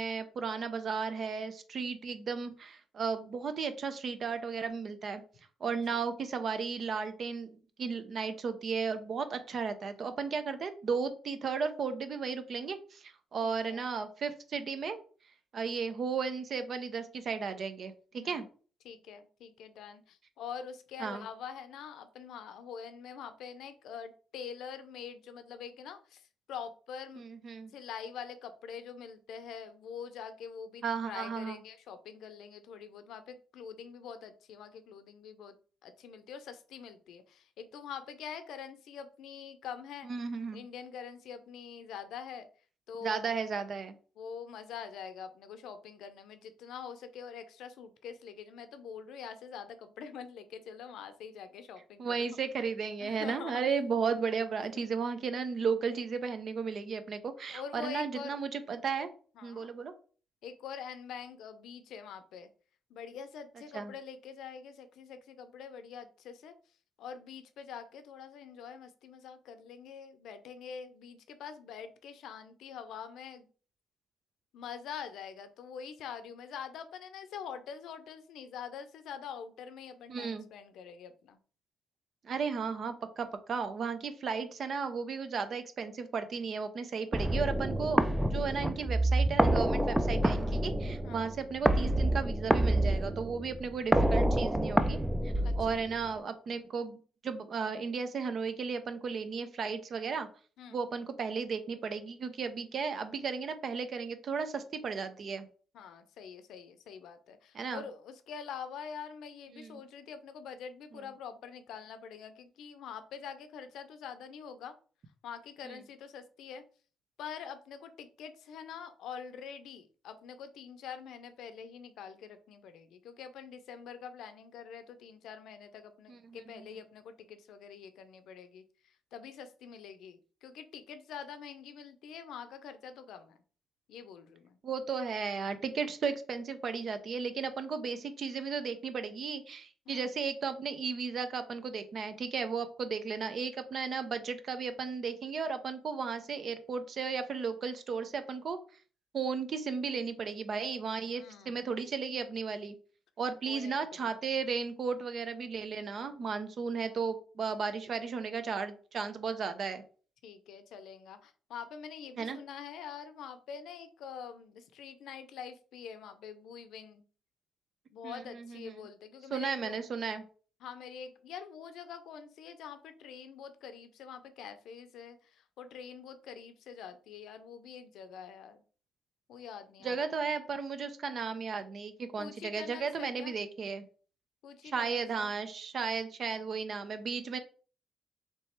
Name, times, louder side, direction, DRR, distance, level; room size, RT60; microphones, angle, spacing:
voice 1, 0.0-5.2 5.6-15.0 15.5-18.5 21.0-21.3 27.2-27.7 30.8-31.6 40.0-40.6 43.0-44.0 52.0-59.1 59.4-59.9 63.7-63.9 80.1-80.5 82.2-95.0 95.6-100.3 100.7-105.5 107.5-107.8 109.5-109.8 110.9-111.0 115.7-115.8 126.1-126.7 134.6-148.6 149.1-152.7 153.2-159.8 162.2-162.4 168.0-168.9 169.3-170.2 179.8-183.8 184.7-187.4, right 5 dB, 55° right, 10 dB, 0.6 m, -35 dB
voice 2, 13.4-13.8 18.1-18.4 18.8-27.2 27.7-35.6 35.8-40.1 40.5-42.5 42.9-43.3 44.2-52.3 53.0-53.6 54.7-54.8 57.5-58.4 59.4-59.7 60.4-62.5 62.9-66.5 67.0-73.5 74.5-81.4 91.0-91.3 95.4-95.8 100.6-100.8 105.7-114.7 115.2-116.6 117.2-133.4 133.9-134.6 139.9-140.1 151.1-151.6 153.4-154.3 160.2-167.0 167.9-169.8 170.6-178.6 179.3-180.1 182.2-183.4 184.4-185.3, left 7 dB, 80° left, 10 dB, 0.6 m, -45 dB
sound 1, 87.1-96.1, right 1 dB, 10° right, 0.3 m, -28 dB
3.3 x 3.0 x 4.3 m, 0.40 s
cardioid pair, 90°, 0 cm